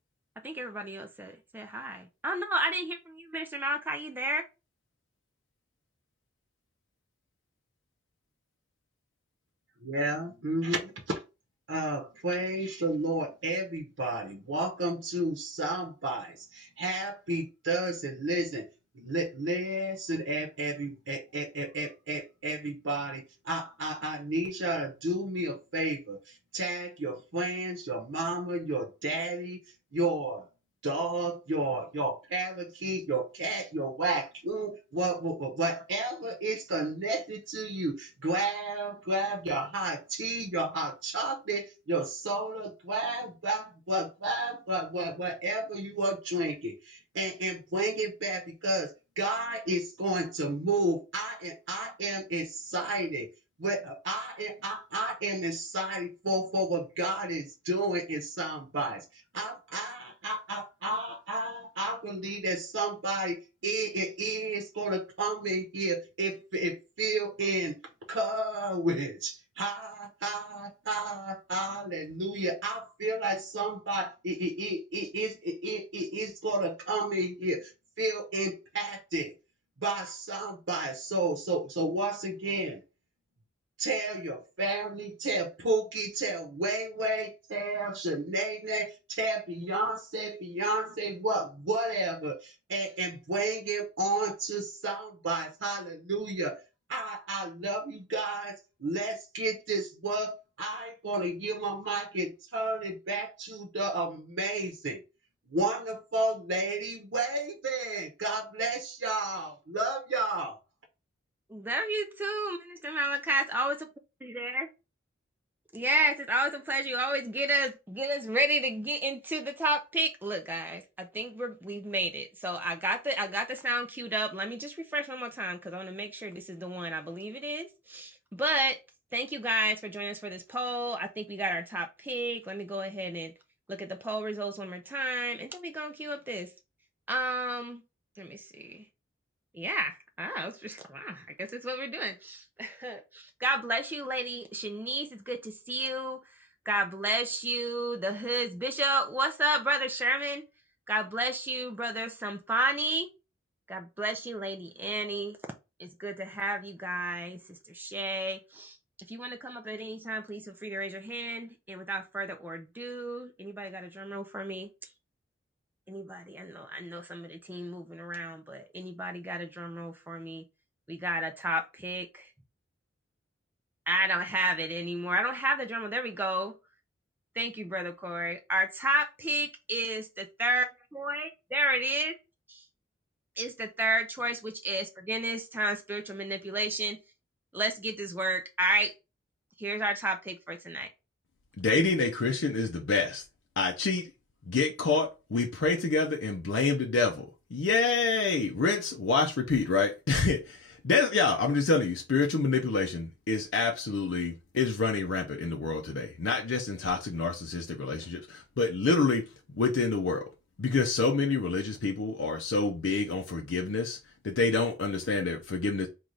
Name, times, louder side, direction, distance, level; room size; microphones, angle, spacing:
voice 1, 0.4-4.4 111.5-113.8 114.2-114.7 115.7-128.8 129.1-133.3 133.7-136.5 137.1-137.8 138.2-138.9 139.5-150.4 150.9-153.1 153.7-155.4 155.8-164.7 165.9-170.4 170.9-172.3 173.9-176.6 177.3-182.1 182.5-182.7 183.4-187.0 187.5-188.9 189.6-190.9, right 1 dB, 10° right, 0.4 m, -32 dB
voice 2, 9.8-11.2 11.7-18.7 18.9-29.6 29.9-30.5 30.8-48.9 49.2-53.3 53.6-67.7 68.1-77.7 78.0-79.3 79.8-82.8 83.8-96.6 96.9-105.0 105.5-110.6, right 2 dB, 80° right, 0.8 m, -32 dB
voice 3, 191.6-193.2 193.6-194.1 194.5-197.3 197.5-209.2 209.5-210.2 210.6-214.0 214.2-215.9, left 4 dB, 80° left, 0.5 m, -27 dB
3.9 x 2.4 x 3.1 m
head